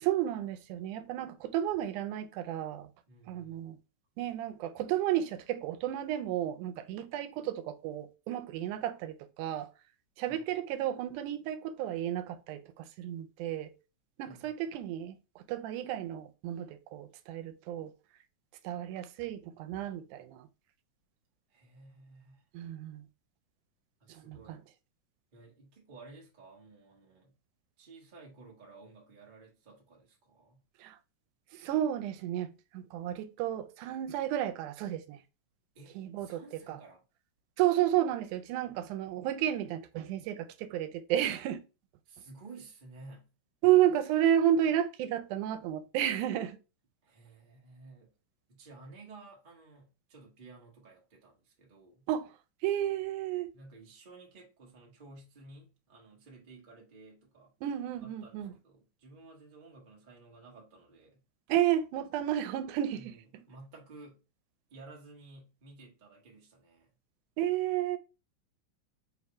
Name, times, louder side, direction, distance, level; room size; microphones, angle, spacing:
voice 1, 0.0-2.9 3.3-3.8 4.2-9.7 10.2-13.7 14.2-15.2 15.5-17.9 18.6-20.5 22.5-23.0 24.1-24.6 30.8-31.0 31.5-35.2 36.0-36.8 37.6-41.6 43.6-46.6 52.1-52.3 52.6-53.5 57.6-58.5 61.5-63.1 67.4-68.0, right 11 dB, 90° right, 2.0 m, -32 dB
voice 2, 3.1-3.7 10.3-10.4 14.3-14.6 21.5-22.4 24.0-24.7 25.3-27.3 27.8-30.6 35.7-37.0 42.0-43.3 47.0-48.1 48.5-52.1 53.5-57.5 58.0-61.2 62.9-64.2 64.7-66.9, right 3 dB, 60° right, 0.5 m, -54 dB
4.5 x 3.4 x 2.9 m
omnidirectional pair, 3.5 m